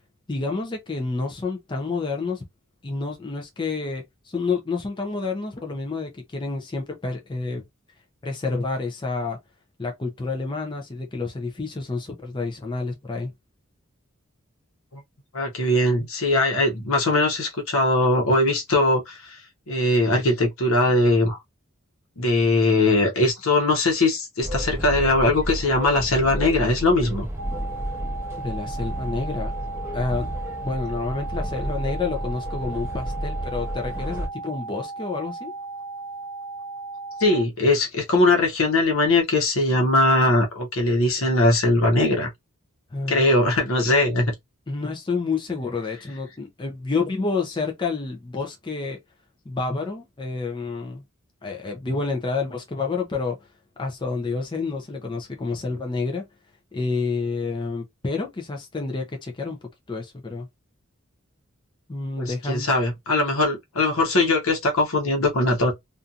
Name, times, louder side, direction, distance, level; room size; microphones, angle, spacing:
voice 1, 0.3-2.4 2.8-7.6 8.2-9.4 9.8-13.3 28.4-29.5 29.9-30.3 30.6-35.5 42.9-43.3 44.7-49.0 49.5-51.0 51.4-53.4 53.8-56.3 56.7-59.6 59.9-60.5 61.9-62.7, left 4 dB, 20° left, 0.5 m, -29 dB
voice 2, 15.3-19.4 19.7-21.4 22.2-27.3 37.2-42.3 43.1-44.3 62.2-65.7, left 2 dB, 75° left, 0.9 m, -20 dB
sound 1, 24.4-34.3, equal, 10° right, 0.7 m, -31 dB
sound 2, 27.4-37.4, right 3 dB, 90° right, 0.6 m, -36 dB
2.7 x 2.5 x 2.4 m
head